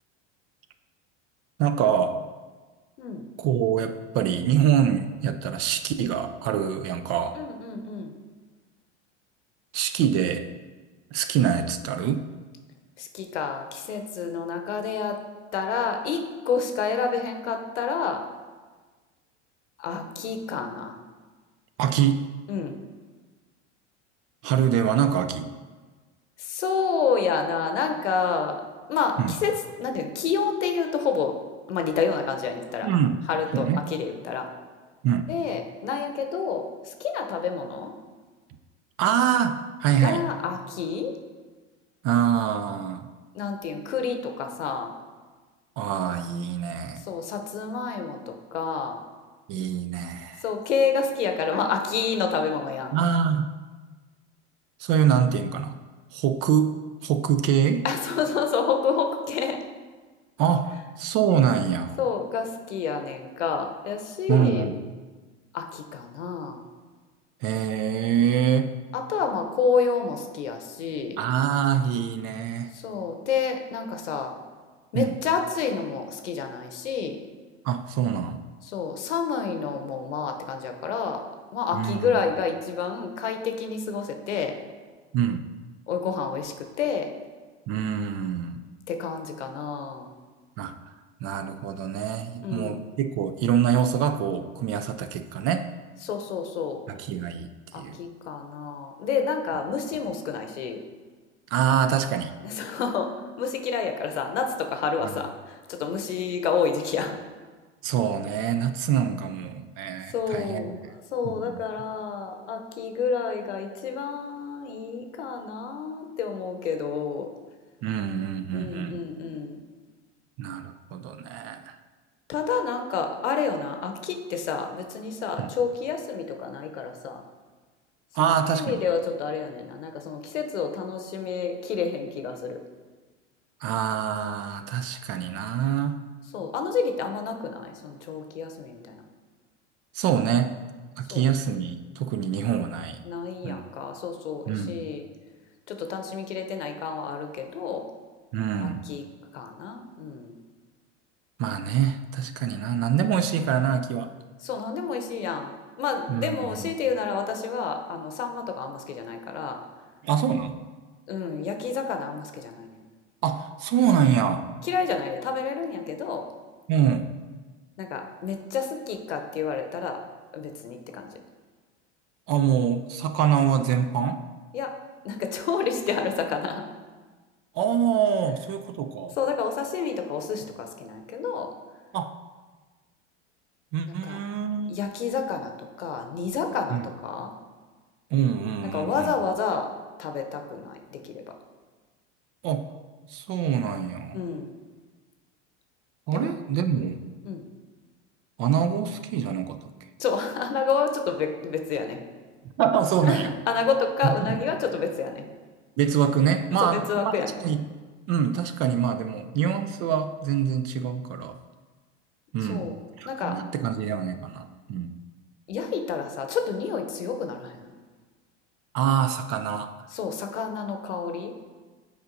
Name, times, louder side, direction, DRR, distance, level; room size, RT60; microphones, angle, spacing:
voice 1, 1.6-2.3 3.4-7.4 9.7-10.5 11.1-12.3 21.8-22.4 24.4-25.5 29.2-29.3 32.8-33.2 33.5-33.8 35.0-35.3 39.0-40.3 42.0-43.1 45.8-47.1 49.5-50.4 52.9-53.5 54.8-55.8 56.1-57.9 60.4-62.0 64.3-64.7 67.4-68.8 71.2-72.7 74.9-75.1 77.6-78.4 81.7-82.1 85.1-85.5 87.7-88.6 90.6-90.8 91.2-95.7 96.9-98.0 101.5-102.3 107.8-110.8 111.2-111.6 117.8-119.0 120.4-121.8 125.4-125.5 128.1-128.8 133.6-136.0 139.9-140.6 141.0-143.0 143.4-143.6 144.5-144.8 148.3-148.8 151.4-154.1 156.1-156.7 160.0-160.6 163.2-164.5 166.7-167.1 172.3-174.2 177.5-179.2 181.9-182.1 183.7-184.8 186.7-186.8 188.1-189.1 192.4-192.7 193.1-194.2 196.1-197.0 198.4-199.6 202.6-203.3 204.0-204.4 205.8-207.1 207.4-207.6 208.1-211.4 212.3-212.7 213.0-214.9 218.7-219.7, right 9 dB, 45° right, 10 dB, 0.4 m, -25 dB
voice 2, 7.3-8.1 13.0-15.2 15.5-18.2 19.8-21.0 22.5-22.8 26.4-28.6 28.9-29.5 29.8-31.3 31.7-32.9 33.3-34.5 35.3-37.9 40.0-41.1 43.3-44.9 47.0-49.0 50.4-52.9 57.8-59.6 62.0-64.7 65.5-66.6 68.9-71.2 72.7-74.3 74.9-77.2 78.6-81.2 81.5-84.5 85.9-87.1 88.9-90.1 92.4-92.8 96.0-96.8 97.7-100.8 102.4-103.1 103.4-107.2 110.1-110.7 111.1-117.3 118.5-119.6 122.3-127.2 128.2-132.6 136.3-139.0 141.1-141.3 143.0-145.0 145.7-147.8 148.6-149.0 149.3-150.4 154.4-155.5 155.8-159.6 161.1-162.8 164.6-166.3 167.8-170.0 170.3-171.1 174.5-174.7 175.0-176.6 179.2-181.5 184.1-184.2 184.7-185.5 185.8-187.3 188.7-189.7 190.0-191.2 194.1-194.5 196.1-196.3 196.7-196.9 197.2-197.5 200.0-202.0 203.0-205.3 206.6-207.3 212.5-212.7 213.1-213.4 215.5-217.7 219.9-221.3, left 6 dB, 80° left, 5 dB, 0.7 m, -29 dB
7.9 x 5.0 x 2.5 m, 1.4 s
hypercardioid pair, 90°, 35 cm